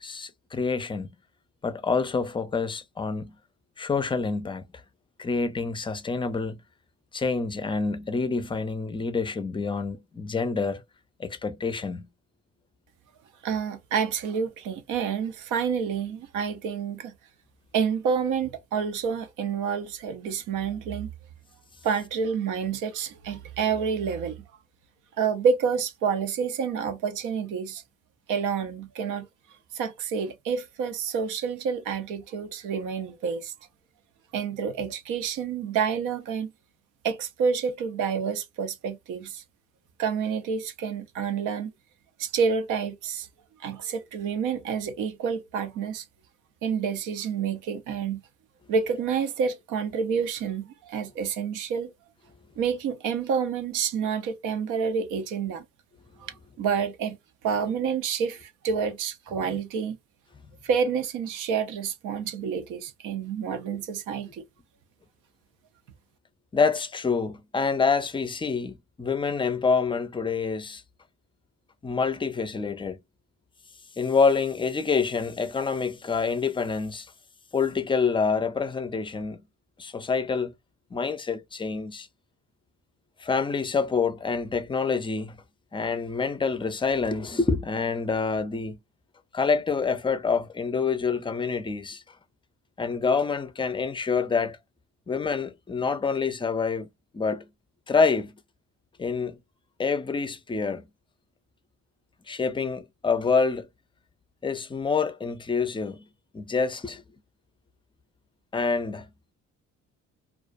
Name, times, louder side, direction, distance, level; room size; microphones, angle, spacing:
voice 1, 0.0-1.1 1.6-3.4 3.8-4.7 5.2-6.6 7.1-10.8 11.2-12.1 66.5-70.8 71.8-73.0 74.0-77.1 77.5-79.4 79.8-80.5 80.9-82.1 83.2-85.4 85.7-88.8 89.3-92.1 92.8-94.6 95.1-96.9 97.1-97.4 97.9-98.3 99.0-99.4 99.8-100.8 102.3-103.7 104.4-106.0 106.3-107.0 108.5-109.1, left 5 dB, 15° left, 0.4 m, -27 dB
voice 2, 13.4-17.1 17.7-21.1 21.8-24.4 25.2-27.8 28.3-29.3 29.7-33.5 34.3-36.5 37.0-39.4 40.0-41.7 42.2-43.3 43.6-46.0 46.6-48.2 48.7-51.9 52.6-55.6 56.2-57.2 57.4-60.0 60.6-64.4, right 6 dB, 85° right, 0.6 m, -28 dB
2.3 x 2.2 x 2.4 m
cardioid pair, 90°, 30 cm